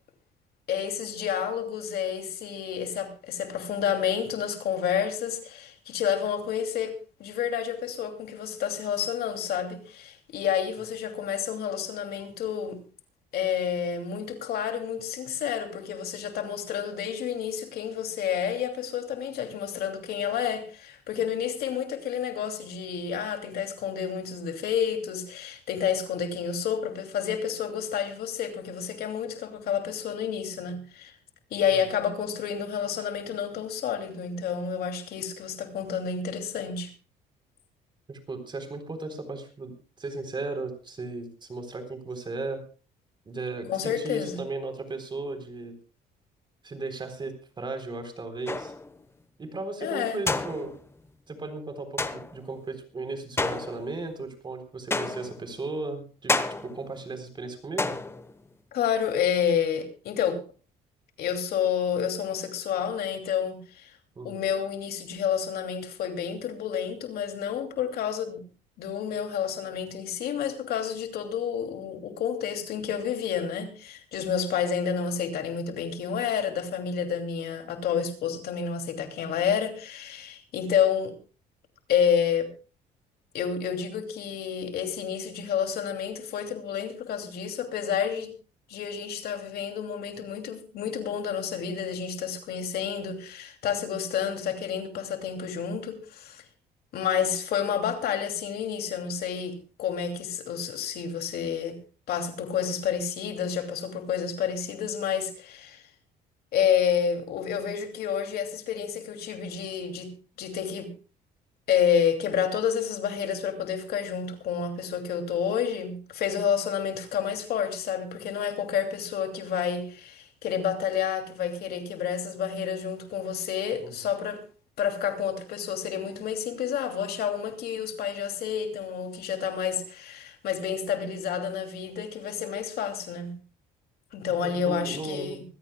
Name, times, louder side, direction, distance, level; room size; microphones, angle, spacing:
voice 1, 0.7-6.9 7.2-12.8 13.3-31.1 31.5-36.9 43.7-44.4 49.8-50.2 58.7-60.4 61.2-63.9 64.2-68.4 68.8-81.2 81.9-82.5 83.3-88.3 88.7-96.4 96.9-101.8 102.1-105.8 106.5-110.1 110.4-110.9 111.7-124.4 124.8-133.3 134.1-135.4, left 8 dB, 65° left, 2.7 m, -29 dB
voice 2, 38.1-39.7 40.0-42.6 43.3-45.8 46.6-48.7 49.4-50.8 51.3-56.4 56.6-57.9 64.2-64.4 123.8-124.1 134.4-135.4, right 3 dB, 25° right, 3.8 m, -36 dB
sound 1, 48.5-49.0 50.3-51.0 52.0-52.5 53.4-54.1 54.9-55.5 56.3-56.9 57.8-58.4, left 3 dB, 15° left, 1.0 m, -30 dB
24.5 x 15.0 x 2.3 m
cardioid pair, 110°, 17 cm